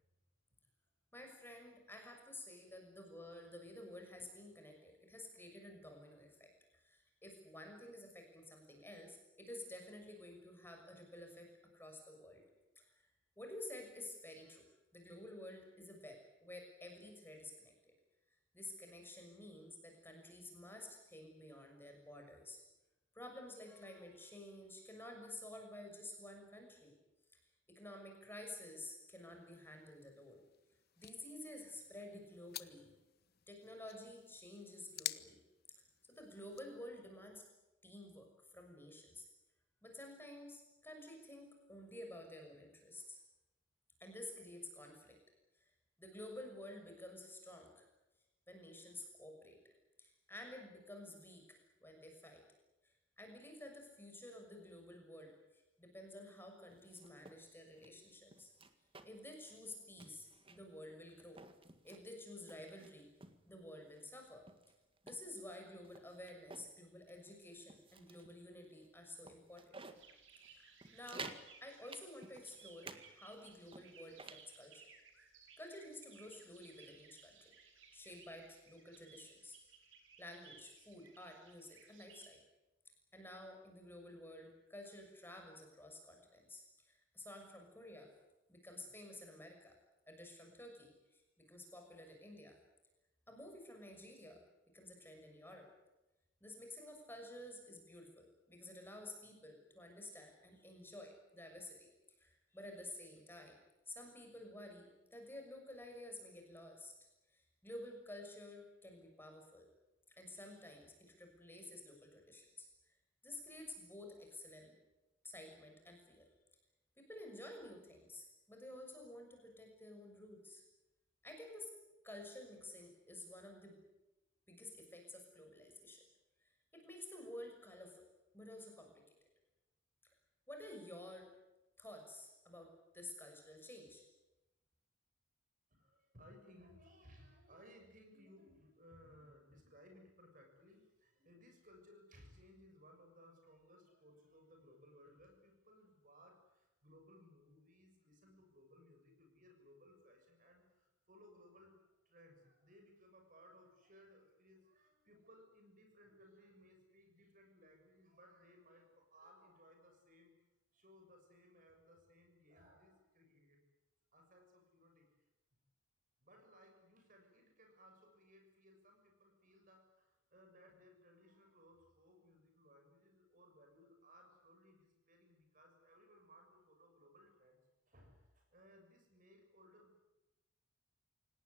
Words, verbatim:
My friend, I have to say that the world, the way the world has been connected, it has created a domino effect. If one thing is affecting something else, it is definitely going to have a ripple effect across the world. What you said is very true. The global world is a web where every thread is connected. This connection means that countries must think beyond their borders. Problems like climate change cannot be solved by just one country. Economic crisis cannot be handled alone. Diseases spread globally. Technology changes globally. So the global world demands teamwork from nations. But sometimes countries think only about their own interests. And this creates conflict. The global world becomes strong when nations cooperate, and it becomes weak when they fight. I believe that the future of the global world depends on how countries manage their relationships. If they choose peace, the world will grow. If they choose rivalry, the world will suffer. This is why global awareness, global education, and global unity are so important. Now, I also want to explore how the global world affects culture. Culture used to grow slowly within each country, shaped by its local traditions, language, food, art, music, and lifestyle. And now, in the global world, culture travels across continents. A song from Korea becomes famous in America, a dish from Turkey becomes popular in India, a movie from Nigeria becomes a trend in Europe. This mixing of cultures is beautiful because it allows people to understand and enjoy diversity. But at the same time, some people worry that their local ideas may get lost. Global culture can be powerful, and sometimes it replaces local traditions. This creates both excellent excitement and fear. People enjoy new things, but they also want to protect their own roots. I think this culture mixing is one of the biggest effects of globalization. It makes the world colorful but also complicated. What are your thoughts about this cultural change? I think I think you uh, describe it perfectly. Uh, this cultural exchange is one of the strongest forces of the global world, where people watch global movies, listen to global music, wear global fashion, and follow global trends. They become a part of shared experience. People in different countries may speak different languages, but they might all enjoy the same show, the same and the same game. This creates a sense of unity, but like you said, it can also create fear. Some people feel the, uh, that their traditional clothes, folk music, languages, or values are slowly disappearing because everyone wants to follow global trends. Uh, this make older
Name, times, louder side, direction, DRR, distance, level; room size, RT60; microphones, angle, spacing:
voice 1, 1.1-12.4 12.8-13.1 13.4-17.9 18.5-22.6 23.1-26.9 27.3-27.4 27.7-30.4 31.0-32.9 33.5-35.4 36.1-37.5 37.8-39.3 39.8-43.2 44.0-45.2 45.5-45.7 46.0-47.9 48.5-49.6 50.0-52.4 52.8-58.5 59.0-61.4 61.8-63.1 63.5-64.4 65.0-69.8 70.5-74.9 75.6-77.5 77.9-79.6 80.2-82.4 83.1-88.1 88.5-89.8 90.1-92.6 93.3-94.4 94.7-95.7 96.4-101.9 102.2-103.6 103.8-106.9 107.3-109.7 110.2-112.9 113.2-114.7 115.2-116.3 117.0-120.6 121.2-121.7 122.0-123.8 124.5-126.0 126.4-128.0 128.3-129.0 130.5-131.3 131.8-134.0, left 1 dB, 10° left, 3 dB, 6.3 m, -52 dB
sound 1, 29.0-36.8, left 12 dB, 50° left, 1.2 m, -52 dB
sound 2, 56.7-57.4 57.8-57.9 58.3-59.3 59.6-59.7 60.0-60.7 61.2-62.0 62.5-63.4 63.9-64.0 64.5-66.7 67.1-67.3 67.7-68.3 68.8-68.9 69.2-70.0 70.4-70.5 70.8-71.5 71.9-73.0 73.3-74.5, right 3 dB, 25° right, 1.9 m, -53 dB
sound 3, 69.9-82.3, right 6 dB, 75° right, 5.2 m, -62 dB
voice 2, 135.7-151.8 152.0-160.3 160.7-163.6 164.1-165.2 166.2-180.0, equal, 45° right, 4 dB, 6.7 m, -63 dB
28.0 x 18.5 x 9.7 m, 0.99 s
head